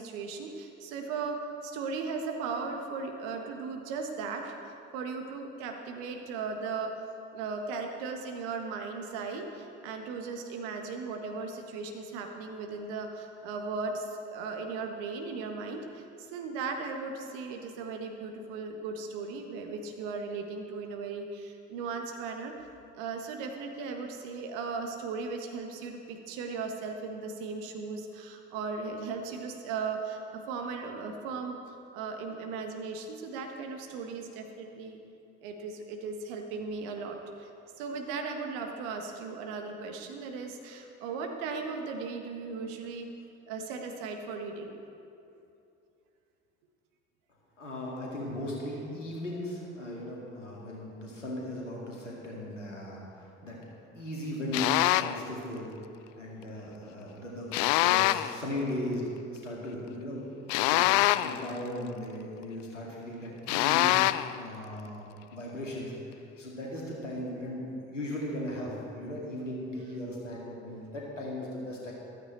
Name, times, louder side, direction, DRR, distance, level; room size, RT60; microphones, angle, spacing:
voice 1, 0.0-7.0 7.3-22.7 22.9-35.0 35.4-37.5 37.8-43.1 43.5-44.8, right 4 dB, 60° right, 3 dB, 1.6 m, -37 dB
voice 2, 47.6-53.6 53.9-55.7 56.2-59.1 59.3-63.9 64.3-65.9 66.4-71.9, left 1 dB, 85° left, -3 dB, 2.3 m, -37 dB
sound 1, 54.5-55.2 57.5-58.4 60.5-61.5 63.5-64.4, left 16 dB, 55° left, 0.4 m, -24 dB
14.5 x 12.5 x 4.3 m, 2.7 s
figure-of-eight pair, 55°, 36 cm